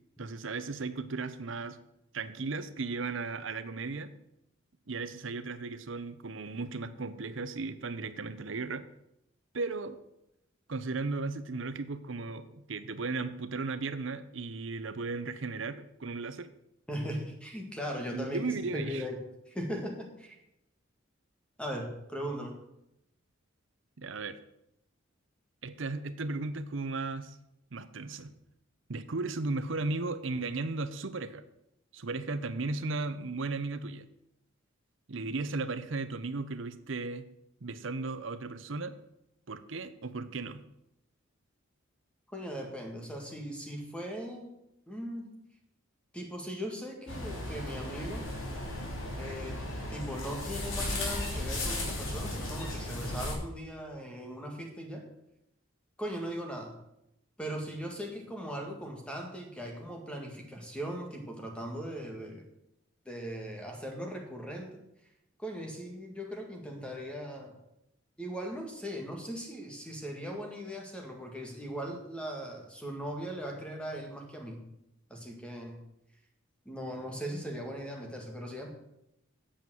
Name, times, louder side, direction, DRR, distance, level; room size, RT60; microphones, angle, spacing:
voice 1, 0.2-1.8 2.1-4.1 4.9-8.9 9.5-10.0 10.7-16.5 18.1-19.0 24.0-24.4 25.6-27.4 27.7-28.3 28.9-31.4 31.9-34.1 35.1-37.2 37.6-38.9 39.5-40.6, right 3 dB, 65° right, 12 dB, 0.8 m, -35 dB
voice 2, 16.9-18.4 18.7-20.4 21.6-22.6 42.3-44.5 44.9-45.3 46.1-48.3 49.2-49.6 49.9-55.1 56.0-56.8 57.4-62.4 63.1-64.7 65.4-67.6 68.2-74.7 75.1-75.8 76.7-78.7, equal, 5° left, 2 dB, 1.8 m, -39 dB
sound 1, 47.1-53.3, left 1 dB, 75° left, 3.0 m, -35 dB
8.7 x 7.3 x 7.6 m, 0.84 s
head